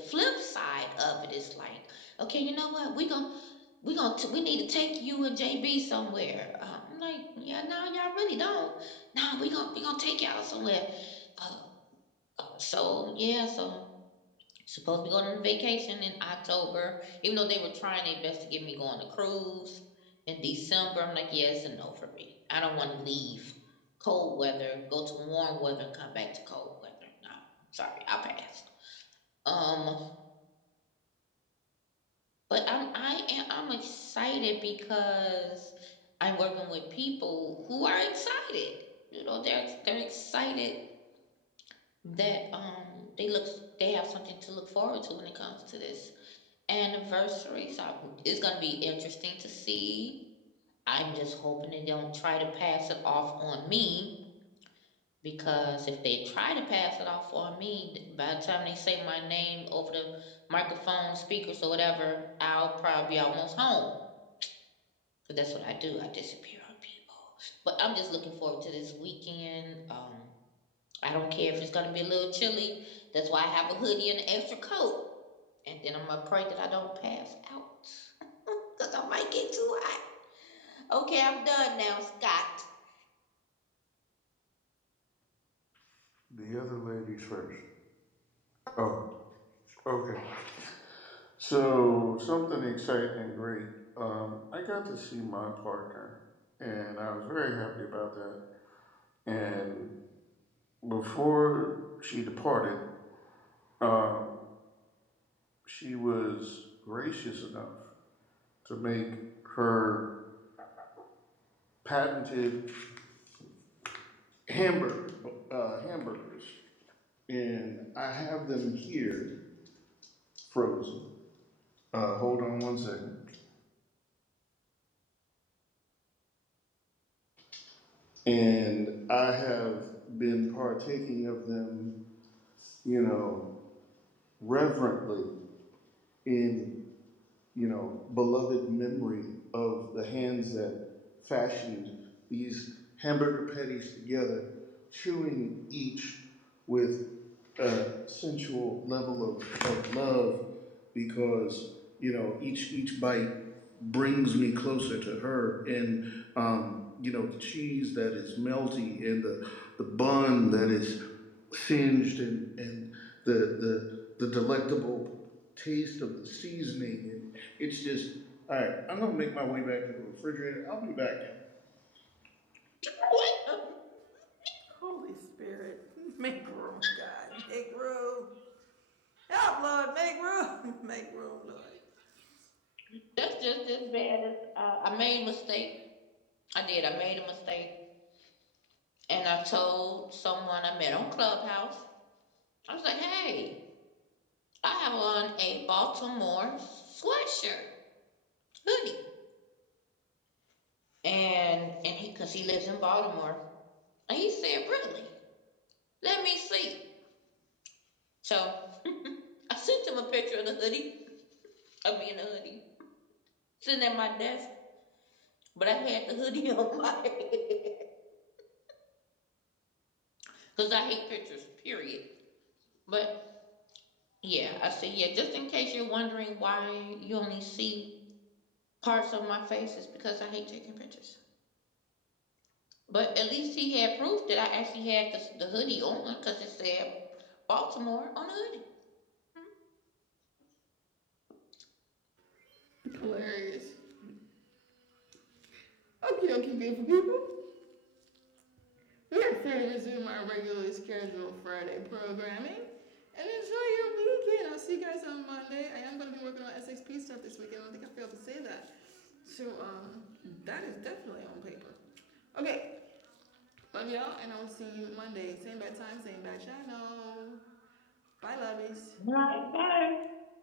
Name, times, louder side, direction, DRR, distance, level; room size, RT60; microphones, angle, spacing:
voice 1, 0.0-3.5 3.8-11.7 12.4-13.8 14.7-19.8 20.3-23.5 24.0-27.4 27.7-29.0 29.4-30.1 32.5-35.9 36.2-38.7 39.1-40.7 42.0-46.4 46.7-50.1 50.9-54.1 55.2-63.9 65.3-70.3 71.0-74.9 75.6-78.1 78.5-80.0 80.4-82.4 172.8-173.7 174.4-174.5 176.8-176.9 177.3-177.5 182.9-185.7 186.5-187.7 189.1-191.8 192.7-193.6 194.6-197.7 198.6-199.0 201.0-203.4 204.1-205.1 206.0-206.8 208.2-208.5 208.8-209.1 209.5-210.9 211.8-212.6 213.6-214.4 215.6-217.8 220.6-222.0 222.9-223.1 224.2-227.9 228.8-231.1 232.9-236.9 237.5-238.6 239.4-239.5 269.0-270.0, left 5 dB, 80° left, 7 dB, 0.4 m, -32 dB
voice 2, 86.3-87.6 88.8-89.0 89.9-93.7 94.0-96.1 96.6-98.4 99.3-99.9 100.8-101.7 102.0-102.8 103.8-104.5 105.7-107.7 108.7-109.1 109.4-110.0 110.6-111.1 111.8-112.8 113.4-113.5 113.8-113.9 114.5-116.6 117.3-119.3 120.5-121.0 121.9-123.1 127.5-127.6 128.3-131.9 132.6-133.5 134.4-135.3 136.3-136.7 137.6-139.3 139.5-140.7 141.2-141.9 142.3-142.7 143.0-144.4 144.9-146.2 146.7-147.0 147.6-150.3 150.9-151.6 152.0-153.3 153.7-161.1 161.5-163.8 164.2-165.1 165.6-168.1 168.5-171.3, equal, 10° left, 3 dB, 0.4 m, -32 dB
voice 3, 174.7-178.9 179.2-182.5 242.2-269.1, right 4 dB, 65° right, 7 dB, 0.3 m, -37 dB
5.3 x 2.6 x 3.0 m, 1.2 s
head